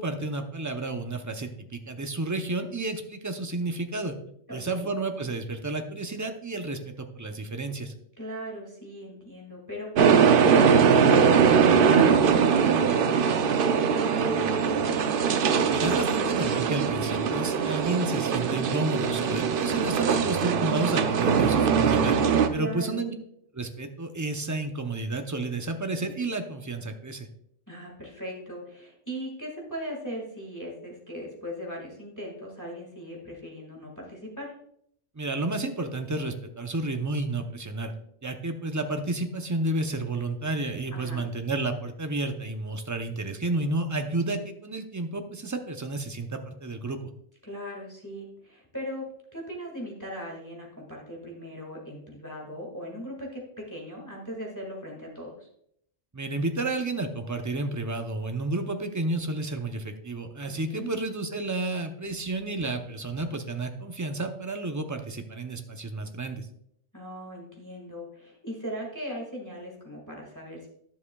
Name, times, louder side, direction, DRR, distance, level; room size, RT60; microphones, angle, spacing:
voice 1, 0.0-4.1 4.5-7.9 15.7-22.2 22.5-23.1 23.5-27.3 35.2-37.9 38.2-47.0 56.1-66.5, right 2 dB, 25° right, 5 dB, 0.4 m, -31 dB
voice 2, 4.5-4.9 8.2-15.0 22.5-23.1 27.7-34.5 40.9-41.3 47.4-49.0 49.3-55.5 60.5-60.9 66.9-70.7, equal, 15° left, -1 dB, 1.7 m, -39 dB
sound 1, 10.0-22.5, right 6 dB, 60° right, 0.7 m, -21 dB
11.0 x 7.3 x 2.3 m, 0.70 s
omnidirectional pair, 1.2 m